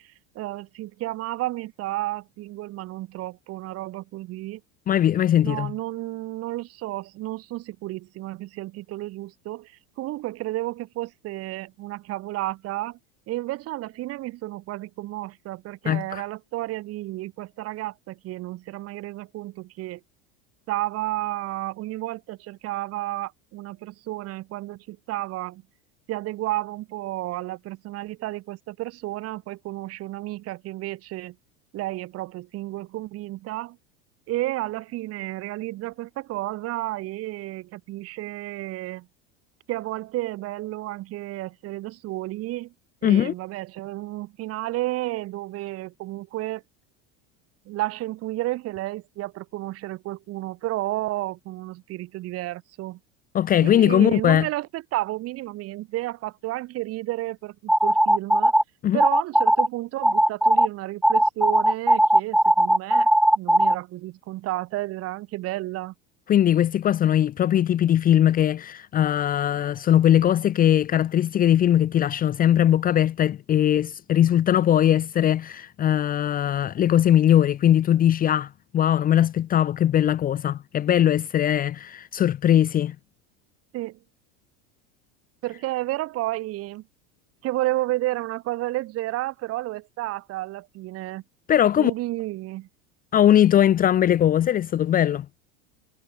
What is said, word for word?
Eh, si chiamava, mi sa, single ma non troppo, una roba così. Mai, vi- mai sentito? No, non, non lo so, s- non sono sicurissima che sia il titolo giusto. Comunque credevo che fosse una cavolata e invece alla fine mi sono quasi commossa perché Ecco. era la storia di questa ragazza che non si era mai resa conto che stava, ogni volta cercava una persona e quando ci stava si adeguava un po' alla personalità di questa persona, poi conosce un'amica che invece lei è proprio single convinta e alla fine realizza questa cosa e capisce che a volte è bello anche essere da soli e Mhm. vabbè, c'è un finale dove comunque lascia intuire che lei stia per conoscere qualcuno, però con uno spirito diverso. Ok, quindi Quindi non me comunque... lo aspettavo minimamente, ha fatto anche ridere per tutto il film, Mhm. però a un certo punto ha buttato lì una riflessione che secondo me non era così scontata ed era anche bella. Quindi questi qua sono i, proprio i tipi di film che eh, sono quelle cose che, caratteristiche dei film che ti lasciano sempre a bocca aperta e, e s- risultano poi essere eh, le cose migliori. Quindi tu dici, ah, wow, non me l'aspettavo, che bella cosa. È bello essere eh, sorpresi. Sì, perché è vero poi che volevo vedere una cosa leggera, però lo è stata alla fine. Però comunque Quindi ha unito entrambe le cose ed è stato bello.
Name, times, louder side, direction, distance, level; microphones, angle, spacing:
voice 1, 0.0-4.6 5.4-13.0 13.3-20.0 20.7-25.6 26.1-31.3 31.7-33.8 34.3-39.1 39.7-42.7 43.0-46.6 47.7-53.0 53.6-58.5 58.9-63.1 63.3-65.9 83.7-84.0 85.4-86.8 87.4-91.2 91.8-92.7, right 17 dB, 50° right, 4.5 m, -31 dB
voice 2, 4.9-5.7 15.9-16.2 43.0-43.3 53.3-54.5 58.8-59.0 66.3-83.0 91.5-91.9 93.1-95.3, left 11 dB, 25° left, 0.8 m, -20 dB
sound 1, 57.7-58.6 59.0-59.7 60.0-60.7 61.0-63.8, right 1 dB, ahead, 0.5 m, -18 dB
supercardioid pair, 135°, 32 cm